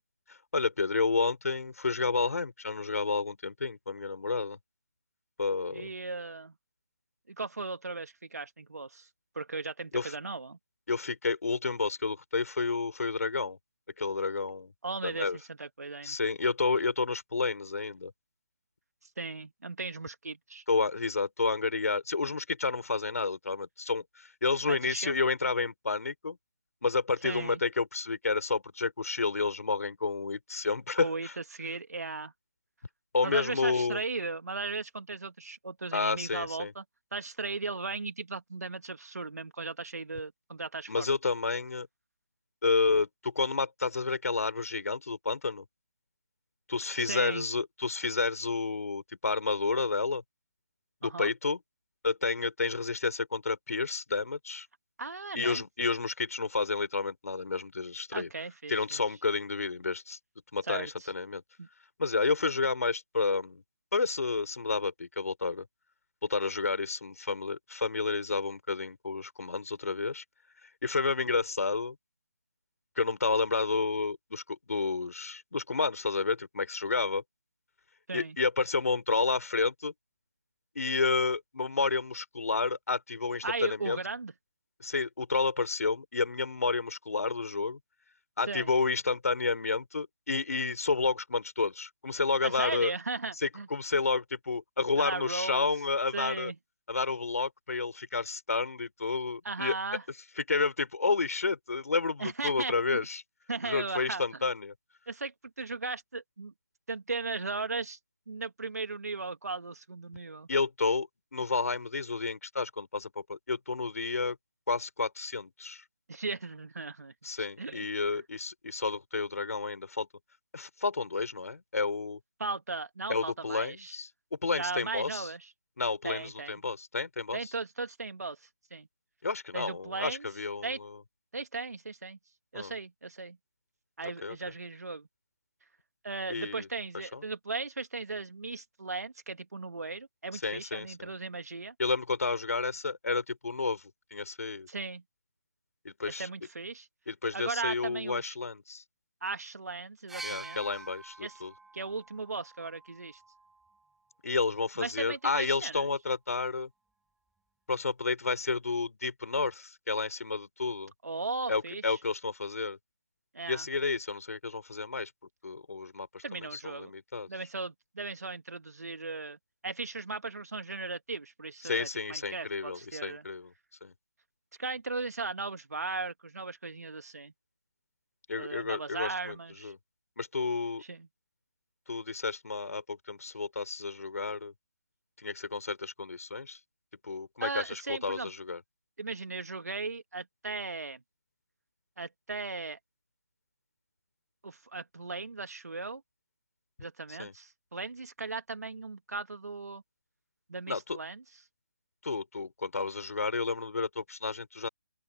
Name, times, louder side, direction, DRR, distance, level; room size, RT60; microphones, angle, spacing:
voice 1, 0.3-4.6 5.4-5.9 9.9-10.1 10.9-13.6 14.0-14.7 15.0-15.4 16.0-18.1 20.7-26.4 26.8-31.3 33.1-34.0 35.9-36.7 40.9-41.9 42.6-45.6 46.7-50.2 51.0-51.6 52.0-54.7 55.3-58.3 58.7-60.2 60.5-61.4 62.0-63.6 63.9-65.7 66.2-70.2 70.6-72.0 73.0-77.2 78.1-79.9 80.7-84.0 84.8-87.8 88.4-92.9 93.4-96.5 96.9-99.7 100.4-103.2 103.6-104.7 110.5-114.4 114.7-115.8 117.2-120.1 120.5-122.2 123.1-124.1 124.4-125.3 125.8-127.5 129.2-131.0 132.5-132.7 134.0-134.4 136.3-136.7 137.1-137.2 140.4-141.1 141.8-144.7 145.8-146.3 147.1-148.8 150.2-151.5 154.2-156.7 157.7-160.9 161.5-162.8 163.5-165.1 165.4-167.3 171.6-173.5 173.8-173.9 178.3-179.4 179.6-179.8 180.2-180.8 181.9-184.5 185.2-186.6 187.0-188.6 197.1-197.3 200.7-201.0 202.0-204.7, left 4 dB, 70° left, 5.7 m, -30 dB
voice 2, 5.7-6.5 7.3-9.1 9.3-10.6 14.8-16.2 19.2-20.6 24.7-25.1 27.2-27.6 31.0-32.3 33.2-36.8 37.1-41.1 47.0-47.5 51.0-51.3 55.0-55.6 58.1-59.0 60.6-61.1 61.6-61.7 78.1-78.4 83.4-84.3 88.5-88.7 92.4-93.7 95.0-95.7 96.1-96.6 99.4-100.0 102.2-103.1 103.5-104.2 105.1-106.5 106.9-108.0 108.3-110.5 116.1-117.9 118.1-118.2 122.4-123.9 124.5-125.5 126.0-126.6 127.3-128.9 129.5-130.3 130.6-130.8 131.3-132.2 132.5-133.4 134.0-135.1 136.0-141.7 144.7-145.0 146.1-146.9 147.3-148.4 149.2-150.6 151.2-151.4 151.7-153.2 154.8-155.9 161.0-162.0 163.3-163.7 166.2-166.9 167.3-173.3 174.6-177.3 178.4-179.7 180.9-181.1 187.4-188.3 189.0-191.0 192.0-192.8 194.4-196.0 196.8-199.8 200.5-201.2, right 3 dB, 75° right, 2.7 m, -37 dB
sound 1, 150.1-153.9 154.9-155.1, right 3 dB, 5° right, 3.6 m, -47 dB
open air
figure-of-eight pair, 155°, 9 cm